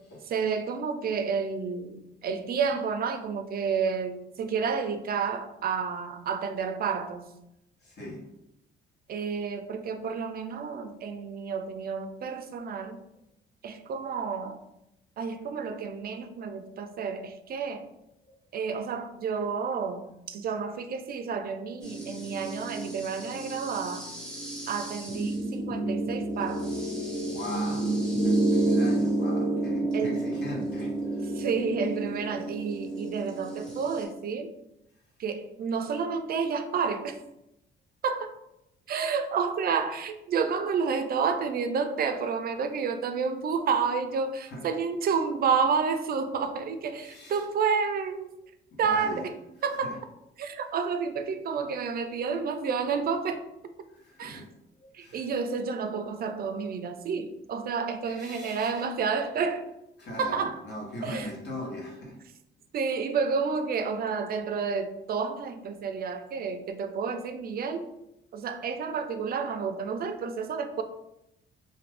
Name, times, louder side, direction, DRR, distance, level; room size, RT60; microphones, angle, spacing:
voice 1, 0.3-7.3 9.1-13.0 13.6-14.6 15.2-17.9 18.5-24.0 24.7-26.7 29.9-30.3 31.3-34.5 35.2-37.2 38.0-38.3 38.9-48.4 48.8-49.4 49.6-49.9 50.4-53.4 54.2-54.4 54.9-59.6 60.2-60.6 61.0-61.3 62.7-67.9 68.3-70.8, right 5 dB, 50° right, 8 dB, 0.4 m, -30 dB
voice 2, 7.8-8.2 27.2-27.9 28.2-31.4 33.6-33.7 44.4-44.7 47.0-47.4 48.7-49.2 49.8-49.9 53.9-54.4 54.8-55.3 58.1-58.7 60.0-62.2, left 1 dB, 60° left, -3 dB, 1.1 m, -39 dB
sound 1, 21.8-34.0, right 2 dB, 5° left, 0.7 m, -30 dB
2.6 x 2.5 x 3.3 m, 0.85 s
cardioid pair, 90°, 20 cm